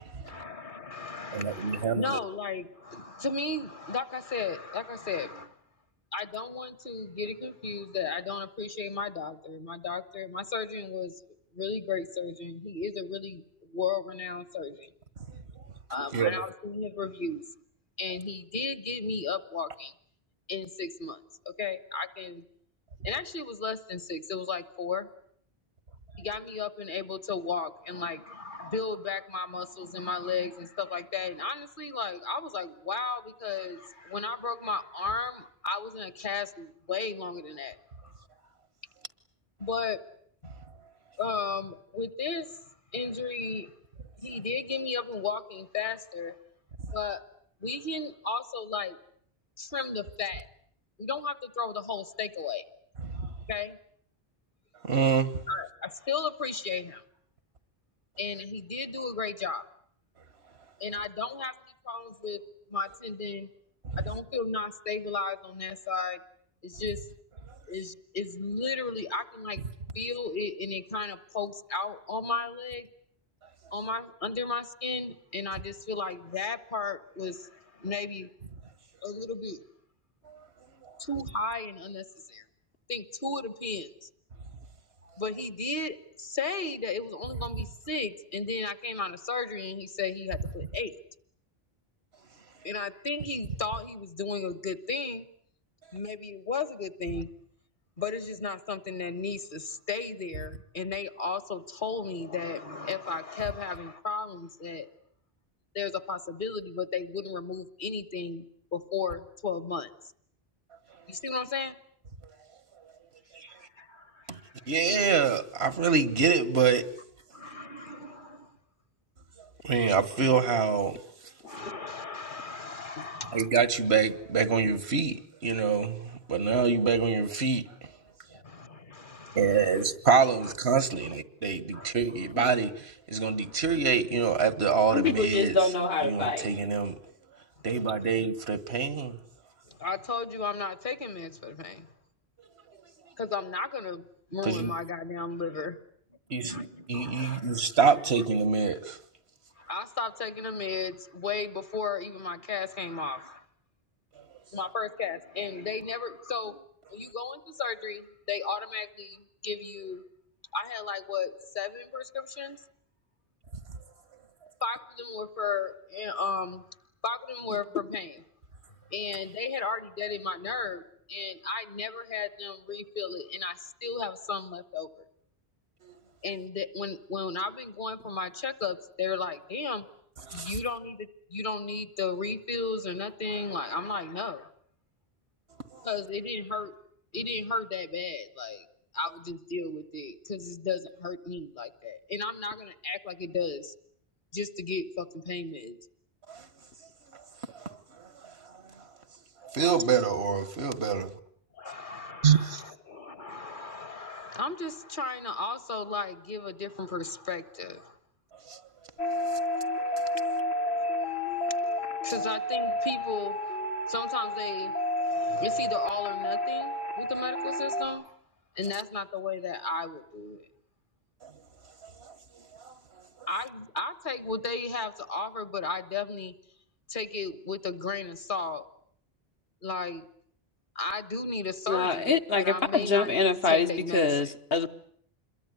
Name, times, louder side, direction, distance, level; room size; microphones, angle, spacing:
voice 1, 0.2-5.5 6.1-14.9 15.9-17.4 18.0-19.9 20.5-21.2 21.4-22.4 23.0-25.1 26.2-37.8 39.6-40.0 41.2-42.5 42.9-43.7 44.2-46.4 46.9-47.2 47.6-49.0 49.6-50.5 51.0-52.6 53.5-53.8 55.5-57.0 58.2-59.7 60.8-61.5 61.8-62.4 62.7-63.5 64.0-66.2 66.6-67.0 67.7-69.6 69.9-72.9 73.7-78.3 79.0-79.6 81.0-82.4 82.9-84.1 85.2-90.9 92.6-95.3 95.9-97.3 98.0-104.9 105.7-108.4 108.7-109.9 111.1-111.8 113.5-114.8 117.3-118.6 121.4-123.5 128.3-129.8 130.4-130.5 131.0-131.1 131.7-131.9 139.7-141.9 143.2-144.0 144.3-145.8 146.4-147.6 149.6-153.4 154.5-156.6 156.9-160.0 160.5-162.6 164.6-166.6 167.0-168.2 168.9-170.8 171.1-175.0 176.2-179.8 180.3-184.5 185.8-186.7 187.1-188.6 188.9-193.7 194.3-195.8 201.0-201.1 201.6-208.0 212.0-213.6 213.9-218.2 218.5-220.4 223.3-226.3 226.9-228.6 229.6-230.1 230.7-232.1 232.4-234.3, left 4 dB, 55° left, 1.5 m, -34 dB
voice 2, 1.3-2.2 16.1-16.4 53.0-53.3 54.8-55.3 63.8-64.0 80.3-80.4 113.3-113.5 114.3-114.4 114.7-116.9 119.6-121.0 123.3-127.9 129.3-135.6 136.0-137.0 137.6-139.2 144.4-144.7 146.3-146.6 146.9-149.0 175.8-175.9 180.3-180.5 185.7-185.9 196.3-196.4 197.1-197.2 197.5-197.8 199.4-201.1 202.2-202.6 208.5-208.6 221.2-221.3 221.8-222.1 222.6-222.7, right 5 dB, 90° right, 1.8 m, -26 dB
voice 3, 134.9-136.5 167.5-167.6 231.7-234.7, left 4 dB, 75° left, 1.6 m, -26 dB
sound 1, 209.0-217.9, left 1 dB, 90° left, 3.2 m, -30 dB
27.5 x 22.5 x 9.6 m
omnidirectional pair, 1.0 m